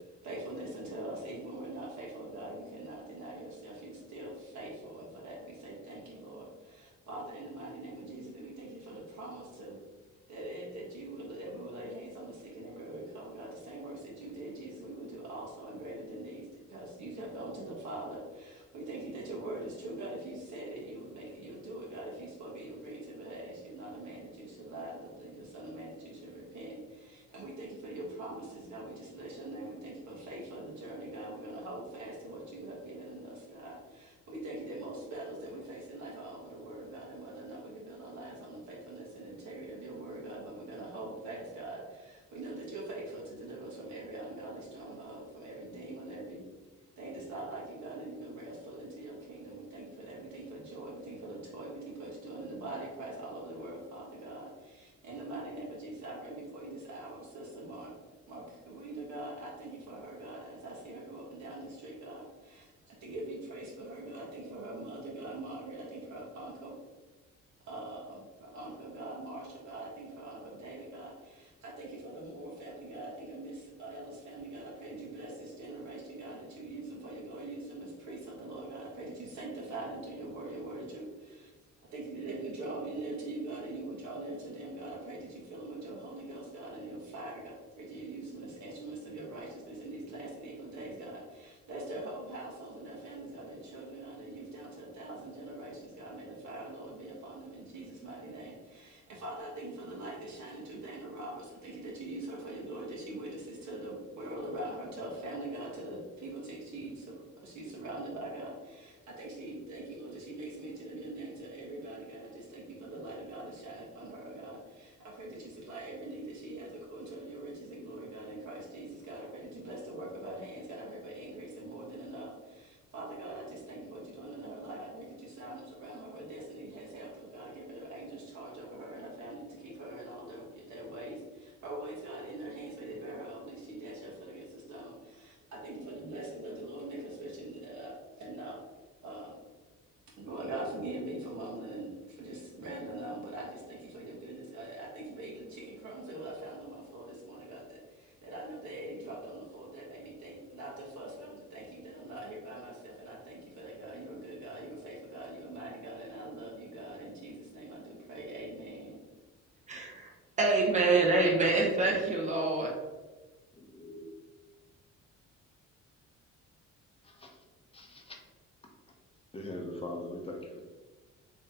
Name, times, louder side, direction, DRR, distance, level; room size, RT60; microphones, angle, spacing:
voice 1, 0.2-9.8 10.3-46.4 47.0-57.9 58.3-66.8 67.7-81.5 81.9-138.6 139.0-139.4 140.2-159.0, right 2 dB, 65° right, -4 dB, 1.4 m, -43 dB
voice 2, 160.4-162.7, right 3 dB, 25° right, -1 dB, 0.9 m, -26 dB
voice 3, 163.7-164.1 167.0-167.3 167.7-168.2 169.3-170.6, left 1 dB, 20° left, 2 dB, 0.7 m, -41 dB
3.6 x 3.3 x 2.9 m, 1.3 s
cardioid pair, 90°, 30 cm